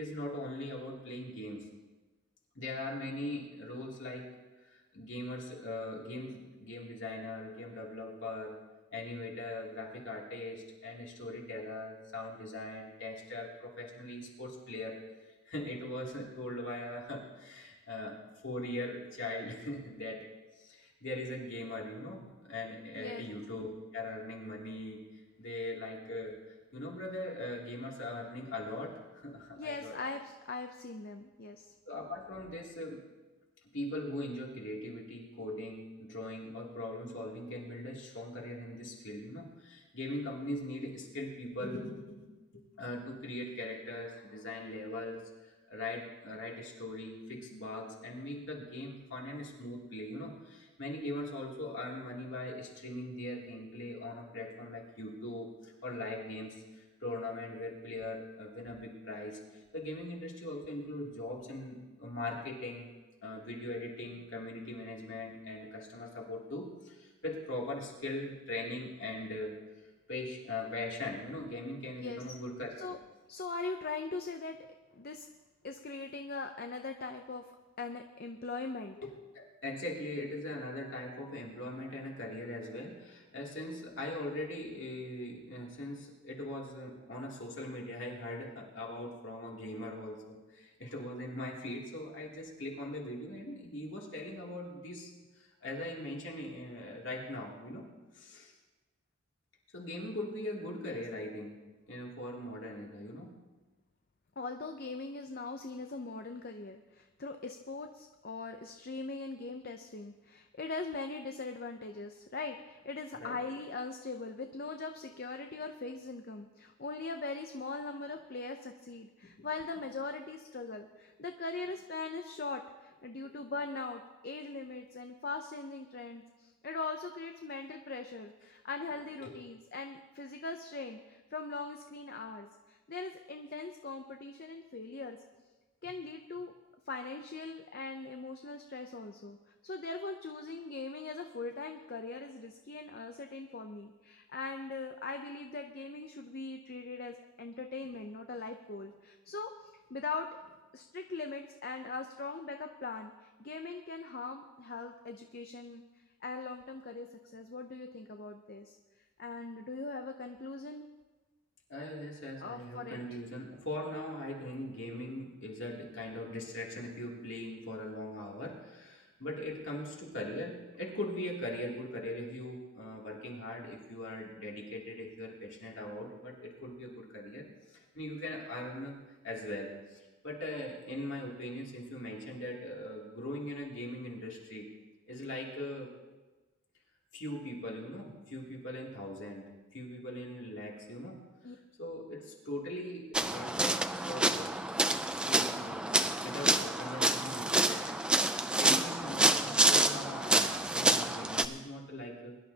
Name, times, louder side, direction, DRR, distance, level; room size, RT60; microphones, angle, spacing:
voice 1, 0.0-1.6 2.5-4.3 4.6-8.5 8.9-15.0 15.5-20.3 20.6-30.1 31.8-33.0 33.7-62.9 63.2-69.6 70.1-73.0 79.0-97.9 98.1-98.5 99.7-101.6 101.9-103.3 113.2-113.4 119.2-119.5 123.2-123.3 129.2-129.4 161.7-184.7 185.1-185.9 187.1-191.5 191.8-194.5 195.1-202.4, left 1 dB, 60° left, -3 dB, 2.8 m, -41 dB
voice 2, 22.9-23.3 29.6-31.7 72.0-72.3 72.8-73.0 73.3-74.6 74.9-75.3 75.6-77.4 77.8-79.0 100.8-101.0 104.4-135.2 135.8-136.5 136.9-139.4 139.6-150.4 150.7-155.8 156.2-158.8 159.2-160.8 162.4-163.0 191.4-191.6, left 3 dB, 45° left, 6 dB, 0.6 m, -41 dB
Walking on railroad ballast, 193.1-201.5, right 1 dB, 5° right, 0.3 m, -28 dB
22.0 x 12.0 x 2.8 m, 1.2 s
head